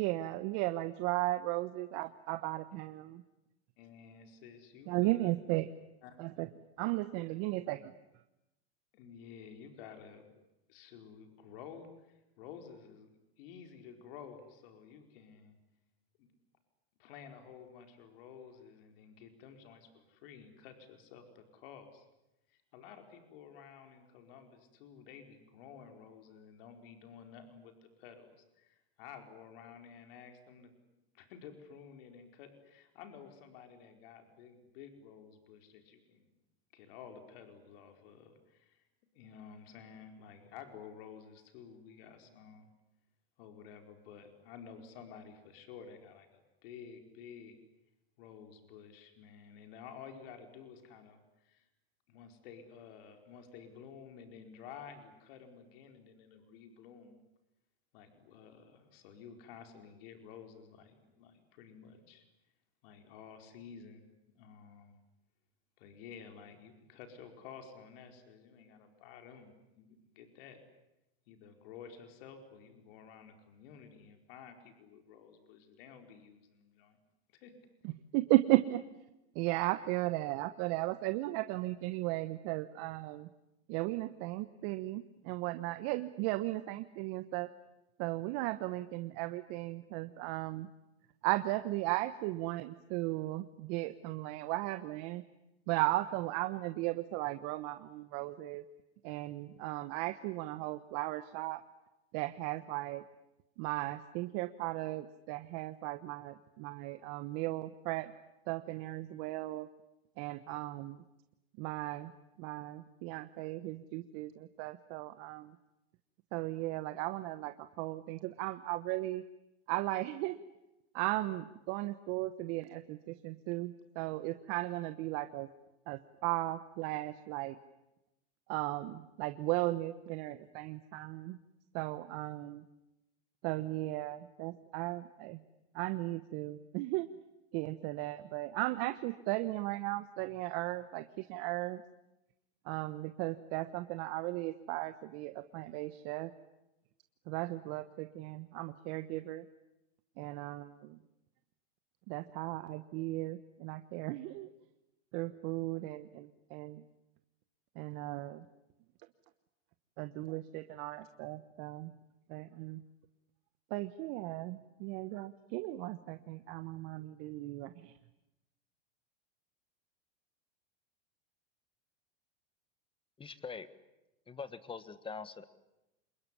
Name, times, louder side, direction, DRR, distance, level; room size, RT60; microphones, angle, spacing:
voice 1, 0.0-3.2 4.9-5.7 6.2-6.5 6.8-7.9 77.8-78.8 79.3-83.3 83.7-87.5 88.0-90.7 91.2-95.2 95.7-98.6 99.0-101.6 102.1-103.0 103.6-108.1 108.5-109.7 110.2-111.0 111.6-112.1 112.4-115.6 116.3-119.2 119.7-120.4 120.9-125.5 125.9-127.6 128.5-131.4 131.7-132.7 133.4-135.4 135.7-137.1 137.5-141.8 142.6-146.3 147.3-149.4 150.2-151.0 152.1-154.5 155.1-156.8 157.7-158.5 160.0-161.9 162.3-162.8 163.7-167.9, right 18 dB, 50° right, 11 dB, 1.2 m, -36 dB
voice 2, 3.8-5.3 6.0-6.2 8.9-10.4 10.7-13.1 13.4-15.6 16.2-16.3 17.0-22.1 22.5-30.7 31.1-36.3 36.7-38.8 39.1-42.7 43.4-47.6 48.2-51.7 52.1-57.2 57.9-62.2 62.8-65.0 65.8-70.6 71.3-77.0 77.3-77.5, left 7 dB, 60° left, 5 dB, 4.8 m, -52 dB
voice 3, 173.2-173.7 174.3-175.4, left 5 dB, 15° left, 14 dB, 1.6 m, -43 dB
27.5 x 22.0 x 9.9 m, 0.93 s
hypercardioid pair, 115°, 32 cm